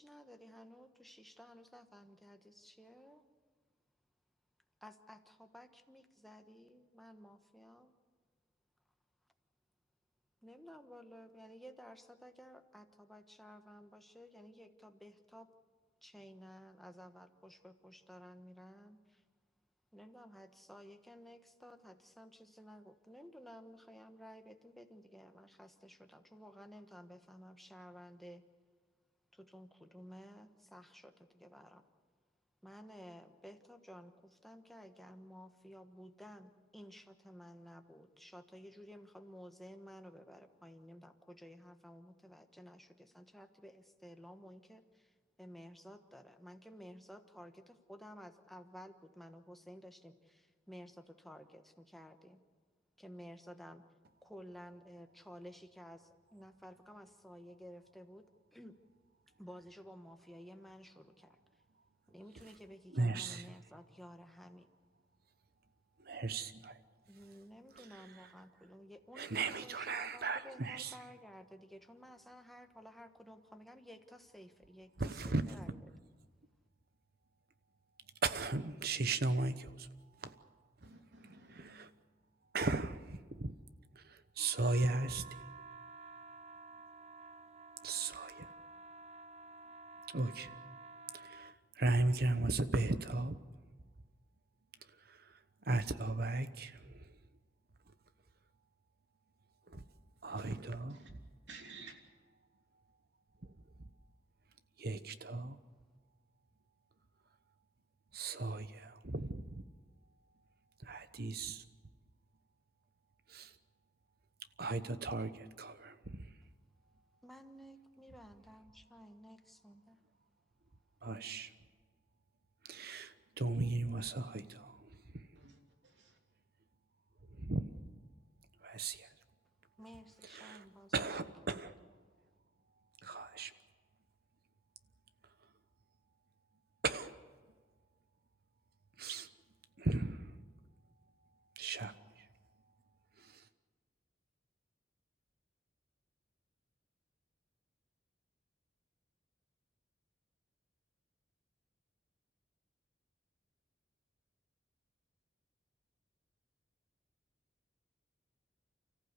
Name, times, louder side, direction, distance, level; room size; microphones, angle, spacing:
voice 1, 0.0-3.3 4.8-7.9 10.4-15.5 16.0-19.2 19.9-28.4 29.3-31.8 32.6-52.4 53.0-53.8 54.2-58.2 58.5-58.8 59.4-61.4 62.1-64.7 67.1-75.8 117.2-120.0 129.8-131.3, equal, ahead, 1.2 m, -54 dB
voice 2, 62.9-63.4 66.0-66.8 69.2-70.9 75.0-75.4 78.2-79.9 80.2-80.4 81.5-81.9 82.5-83.5 84.0-85.2 87.8-88.5 90.1-90.5 91.1-93.4 95.1-95.3 95.6-97.1 99.7-99.8 100.2-101.2 104.8-105.6 108.1-109.6 110.8-111.6 113.3-113.5 114.6-116.3 121.0-121.5 122.6-125.3 127.3-127.6 128.6-129.1 130.3-130.6 130.9-131.7 133.0-133.5 136.8-137.1 139.0-139.3 139.8-140.3 141.6-141.9 143.2-143.4, right 3 dB, 60° right, 1.1 m, -36 dB
voice 3, 80.8-81.8 100.3-100.4 100.9-101.1 101.5-101.9 125.3-125.6 125.8-126.2, right 4 dB, 85° right, 3.0 m, -54 dB
sound 1, 84.4-91.6, right 4 dB, 35° right, 0.6 m, -53 dB
29.5 x 14.5 x 8.3 m
head